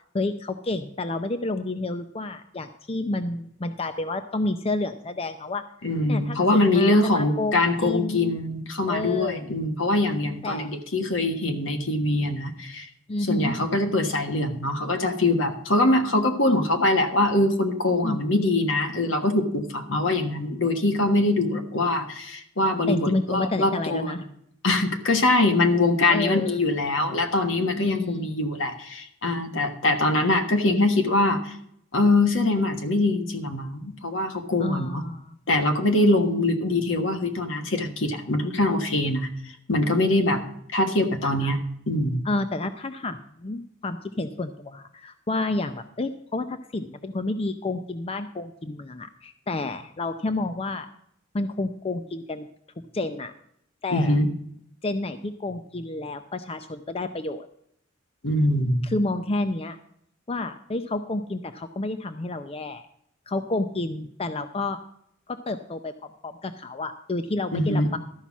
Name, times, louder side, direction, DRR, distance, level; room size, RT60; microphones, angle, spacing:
voice 1, 0.1-5.6 6.1-8.3 8.9-9.4 10.4-10.7 13.1-13.5 18.0-18.2 22.9-24.2 26.1-26.6 27.8-28.4 34.6-35.3 41.2-41.5 42.2-50.9 51.3-52.5 52.9-53.3 53.8-54.2 54.8-57.5 58.8-59.8 60.3-62.8 63.3-64.8 65.3-65.9 66.2-68.0, left 2 dB, 30° left, 9 dB, 0.5 m, -30 dB
voice 2, 5.8-12.9 13.2-24.2 24.6-31.6 31.9-35.0 35.5-39.3 39.7-40.4 40.7-41.6 41.9-42.2 53.9-54.3 58.2-58.9 67.5-67.9, left 2 dB, 70° left, 6 dB, 1.4 m, -23 dB
12.5 x 5.7 x 7.2 m, 0.71 s
head